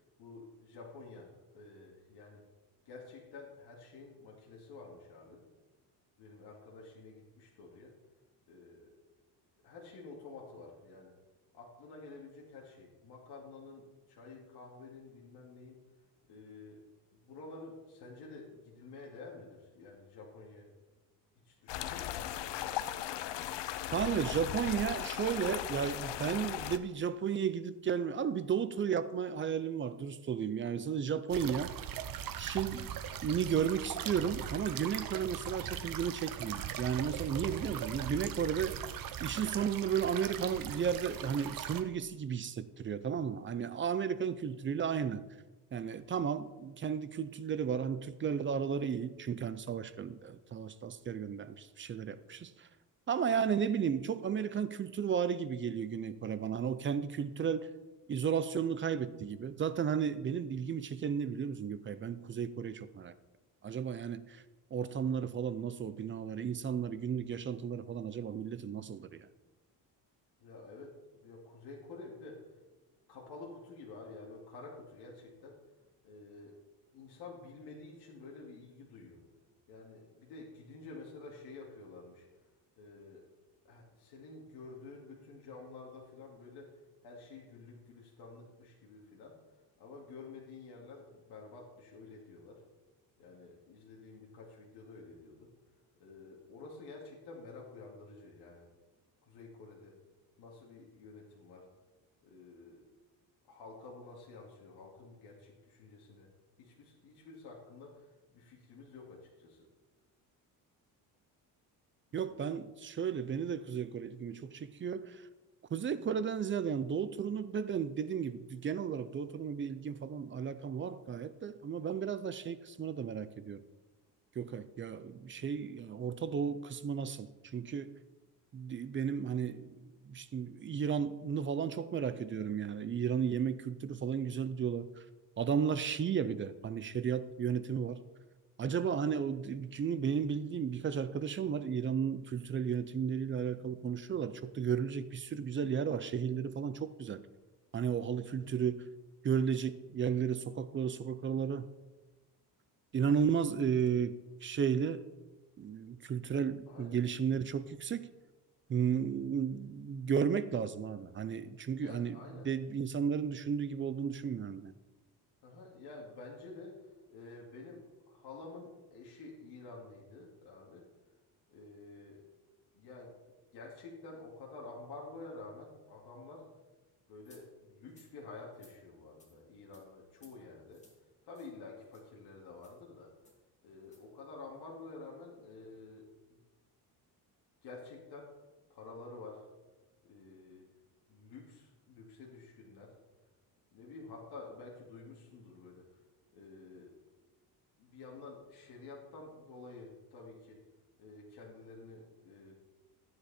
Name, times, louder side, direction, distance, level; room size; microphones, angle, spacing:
voice 1, 0.2-2.4 2.9-5.4 6.2-7.9 8.5-8.9 9.6-11.1 11.5-15.8 16.3-16.8 17.1-20.7 21.4-23.4 70.4-72.4 73.1-75.6 76.0-76.6 76.9-79.2 79.7-82.3 82.8-83.3 83.6-89.4 89.8-92.6 93.2-95.5 96.0-98.7 99.2-100.0 100.4-101.7 102.2-102.9 103.5-106.3 106.6-109.7 112.1-112.4 113.4-113.5 125.3-125.5 156.7-157.0 161.7-162.5 165.4-170.9 171.5-172.2 172.7-173.1 173.5-176.5 177.1-180.8 181.2-183.1 183.6-186.4 187.6-188.3 188.7-189.5 190.0-190.7 191.1-193.0 193.7-195.9 196.3-197.0 197.8-200.6 201.0-202.6, left 3 dB, 65° left, 2.5 m, -50 dB
sound 1, 21.7-26.8, left 11 dB, 85° left, 0.8 m, -38 dB
voice 2, 23.9-31.7 32.4-32.9 33.2-38.8 39.2-45.2 45.7-52.7 53.1-57.7 58.1-63.1 63.6-64.4 64.7-69.3 112.1-115.2 115.7-123.6 124.4-127.3 127.5-127.9 128.5-134.9 135.4-138.0 138.6-147.2 147.7-148.9 149.2-151.7 152.9-155.0 155.6-158.1 158.7-162.2 162.4-164.7, right 7 dB, 30° right, 0.5 m, -34 dB
sound 2, 31.3-41.8, right 9 dB, 55° right, 0.9 m, -40 dB
sound 3, 177.2-177.4 177.9-178.1 178.5-178.8 179.2-179.3 179.7-179.8 180.2-180.3 180.7-181.0 181.3-181.5 181.9-182.0 182.6-182.8 183.2-183.4 183.8-184.0, left 2 dB, 15° left, 2.7 m, -64 dB
14.0 x 9.6 x 4.3 m
cardioid pair, 145°, 42 cm